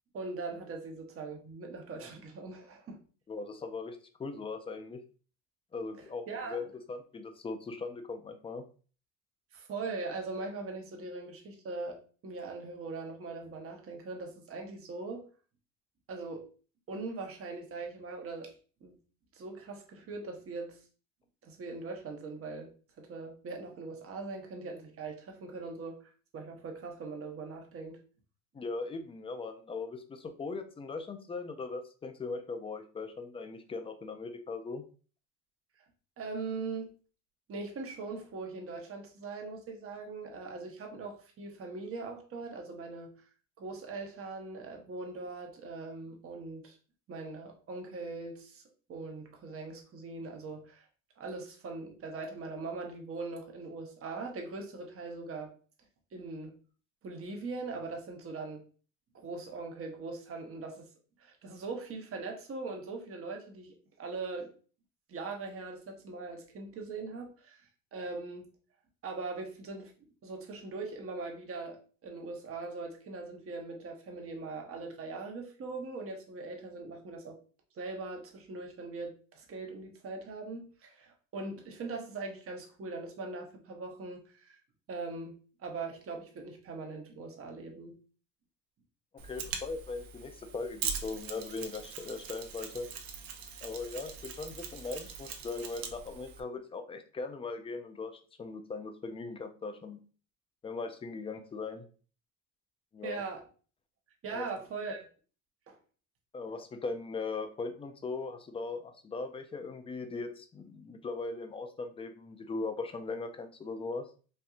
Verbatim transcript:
Und dann hat er sie sozusagen mit nach Deutschland genommen. Boah, das ist aber richtig cool, sowas eigentlich. Also auch ja. sehr interessant, wie das so zustande kommt manchmal. Voll, also manchmal, wenn ich so deren Geschichte mir anhöre oder nochmal darüber nachdenke, das ist eigentlich so, also unwahrscheinlich, sage ich mal, oder so krass geführt, dass sie jetzt, dass wir in Deutschland sind, weil es hätte, wir hätten auch in den U S A sein können, die hätten sich gar nicht treffen können und so. Das ist manchmal voll krass, wenn man darüber nachdenkt. Ja, eben, ja, Mann. Aber bist, bist du froh, jetzt in Deutschland zu sein, oder was denkst du manchmal, boah, ich wäre schon eigentlich gern auch in Amerika so? Ähm, nee, ich bin schon froh, hier in Deutschland zu sein, muss ich sagen. Äh, Also ich habe noch viel Familie auch dort. Also meine Großeltern äh, wohnen dort ähm, und meine Onkels und Cousins, Cousinen, also alles von der Seite meiner Mama, die wohnen noch in den U S A. Der größere Teil sogar in Bolivien, aber das sind so dann Großonkel, Großtanten. Das ist, das ist so viel Vernetzung und so viele Leute, die ich alle Jahre her das letzte Mal als Kind gesehen habe. Ähm, aber wir sind so zwischendurch immer mal wieder in den U S A. Also als Kinder sind wir mit der Family mal alle drei Jahre geflogen und jetzt, wo wir älter sind, machen wir das auch selber zwischendurch, wenn wir das Geld und die Zeit haben. Und ich finde, das ist eigentlich ganz cool. Dann ist man da für ein paar Wochen. Ähm, aber ich glaube, ich würde nicht permanent in den U S A leben. Okay, das war jetzt eigentlich die nächste Frage, die ich so mehr oder weniger st- äh, stellen wollte. Aber ja, ich bin schon ein bisschen neidisch, muss ich sagen, weil nach Amerika würde ich auch echt gerne mal gehen und du hast jetzt schon sozusagen das Vergnügen gehabt, da schon mehrmals hingegangen zu sein. Ja. Ja, ja, Was, voll. äh, was mit deinen äh, Freunden und so? Hast du da, hast du da welche irgendwie, die jetzt mittlerweile im Ausland leben, die du aber schon länger kennst oder sowas?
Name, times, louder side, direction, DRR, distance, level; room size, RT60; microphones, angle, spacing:
voice 1, 0.1-3.0 6.3-6.7 9.5-12.0 12.2-15.2 16.1-16.5 16.9-18.5 18.8-19.0 19.3-20.8 21.4-28.0 36.2-36.9 37.5-43.1 43.6-46.8 47.1-48.6 48.9-50.8 51.2-55.5 56.1-56.5 57.0-58.6 59.1-60.9 61.2-64.5 65.1-67.6 67.9-68.5 69.0-69.9 70.2-77.4 77.7-84.6 84.9-88.0 103.0-103.4 104.2-105.0 105.7-105.8, right 3 dB, 35° right, 2 dB, 1.0 m, -41 dB
voice 2, 3.3-5.0 5.7-8.6 28.5-34.8 89.1-92.9 93.6-100.0 100.6-101.8 102.9-103.2 104.3-104.5 106.3-114.1, left 3 dB, 15° left, 7 dB, 0.4 m, -39 dB
Mechanisms, 89.2-96.4, right 7 dB, 65° right, 0.8 m, -41 dB
4.3 x 2.6 x 2.4 m, 0.39 s
cardioid pair, 120°, 38 cm